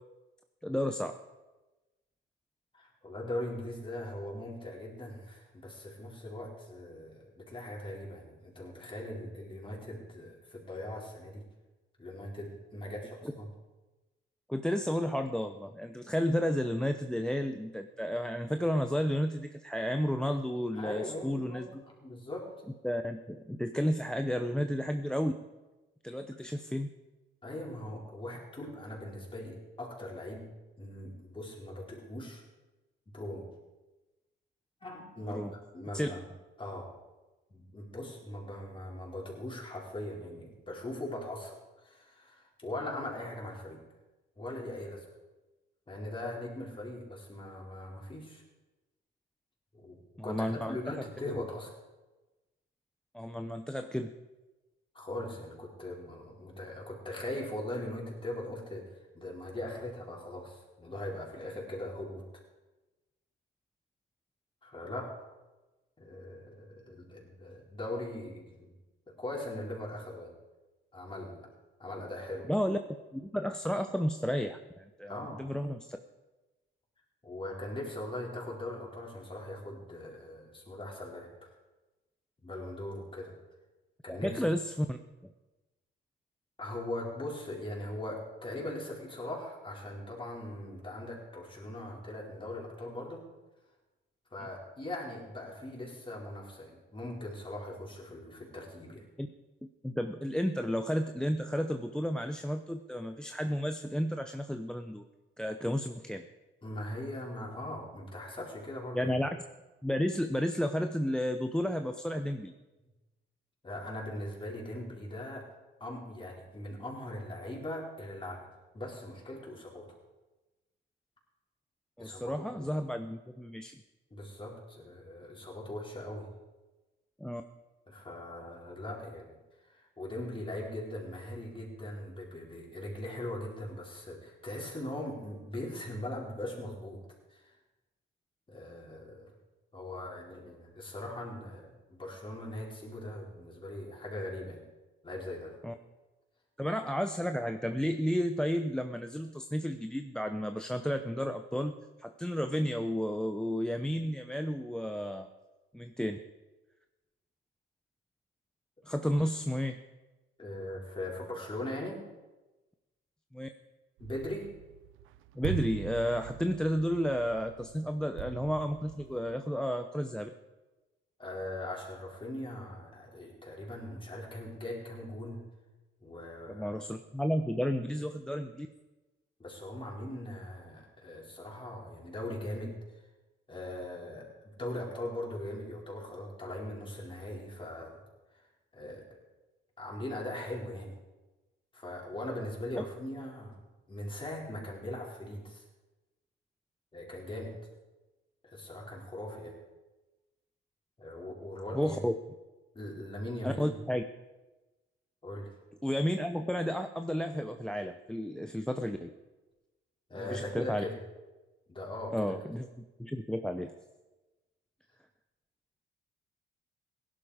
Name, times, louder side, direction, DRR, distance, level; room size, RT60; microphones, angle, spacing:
voice 1, 0.6-1.1 14.5-21.7 22.8-25.3 26.0-26.9 35.3-35.5 35.9-36.1 50.2-50.8 53.1-54.1 72.5-72.8 73.1-76.0 84.1-85.0 99.2-99.3 99.8-105.0 105.4-106.3 108.9-109.3 109.8-112.5 122.0-123.8 127.2-127.4 145.6-145.7 146.6-151.7 152.0-155.3 155.7-156.2 158.8-159.8 163.3-163.5 165.3-170.3 176.5-178.7 192.8-192.9 201.7-202.1 203.4-204.0 205.8-209.1 210.2-210.8 212.1-212.7 213.0-213.7, equal, 5° left, 7 dB, 0.8 m, -32 dB
voice 2, 2.7-11.4 12.0-13.5 20.7-22.5 27.4-30.5 30.8-32.4 33.1-33.5 34.8-36.3 36.6-36.9 37.5-43.8 44.4-45.0 45.9-48.4 49.7-51.7 54.9-58.9 59.1-62.2 64.6-65.1 66.0-68.7 69.2-70.3 70.9-71.5 71.8-72.5 75.1-75.4 77.2-81.5 82.4-83.4 84.0-84.4 86.6-93.2 94.3-99.0 106.6-109.1 113.6-115.5 115.8-118.5 118.7-119.9 122.0-122.7 124.1-126.3 127.9-129.3 129.6-137.0 137.3-137.5 138.5-139.3 139.7-144.6 145.0-145.5 160.4-162.0 164.0-164.5 171.2-175.4 176.0-176.8 179.4-182.7 183.5-188.0 188.3-188.5 188.7-189.0 189.8-190.9 191.7-193.6 193.9-195.6 196.9-197.5 198.4-199.6 201.0-202.0 202.7-203.7 205.2-205.5 210.1-211.0 211.7-212.3, left 1 dB, 25° left, -2 dB, 4.7 m, -40 dB
Industrial Drums bang, 164.0-169.4, right 13 dB, 90° right, 0.5 m, -42 dB
17.0 x 11.5 x 5.0 m, 1.1 s
cardioid pair, 90°, 20 cm